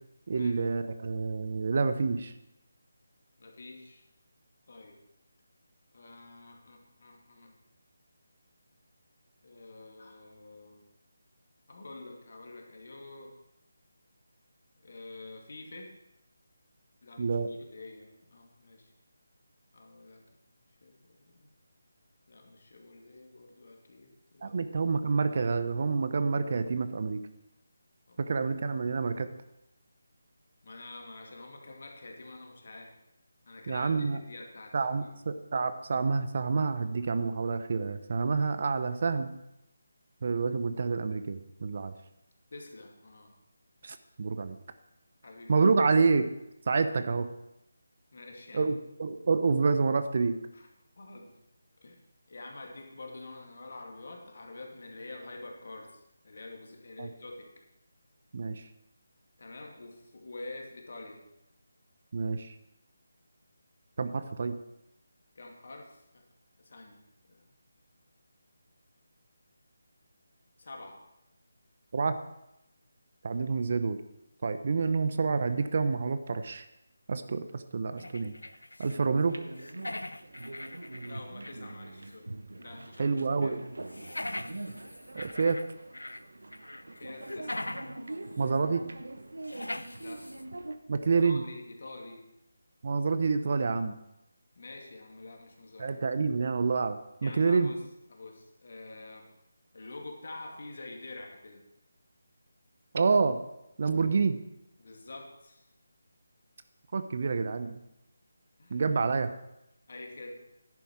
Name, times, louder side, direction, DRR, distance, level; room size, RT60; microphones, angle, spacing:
voice 1, 0.3-2.3 17.2-17.5 24.4-27.2 28.2-29.3 33.7-34.2 34.7-39.3 40.2-41.9 43.8-44.6 45.5-46.3 46.7-47.3 48.5-50.4 57.0-57.1 58.3-58.6 62.1-62.5 64.0-64.6 71.9-72.2 73.2-74.0 74.4-76.6 77.1-78.3 78.8-79.4 83.0-83.6 85.1-85.6 88.4-88.8 90.9-91.4 92.8-94.0 95.8-97.7 102.9-103.4 103.8-104.4 106.9-107.8 108.7-109.3, right 4 dB, 50° right, 11 dB, 0.7 m, -28 dB
voice 2, 3.4-4.0 4.7-5.0 5.9-7.5 9.4-10.8 11.7-13.3 14.8-15.9 17.0-18.9 19.7-20.2 20.5-20.6 20.8-21.5 22.3-24.7 28.1-28.4 30.6-33.0 33.4-35.1 42.5-43.3 45.2-45.6 48.1-48.7 50.5-50.7 51.0-51.3 51.8-52.0 52.3-57.5 59.4-61.2 65.4-66.2 66.6-67.0 67.3-67.5 70.6-71.0 81.1-82.3 82.6-83.1 83.4-83.6 87.0-87.8 90.0-90.3 91.2-92.2 94.6-96.0 97.2-97.8 98.1-99.3 99.7-101.6 104.8-105.7 108.6-108.8 109.9-110.3, left 2 dB, 55° left, 2 dB, 2.3 m, -47 dB
sound 1, 78.0-79.1 79.3-81.7 82.1-82.2 83.9-86.2 86.5-88.0 88.4-88.5 89.4-90.4, left 1 dB, 85° left, 0.5 m, -41 dB
sound 2, 79.3-90.8, right 2 dB, 75° right, 0.9 m, -43 dB
10.5 x 9.3 x 4.6 m, 0.87 s
figure-of-eight pair, 155°, 0 cm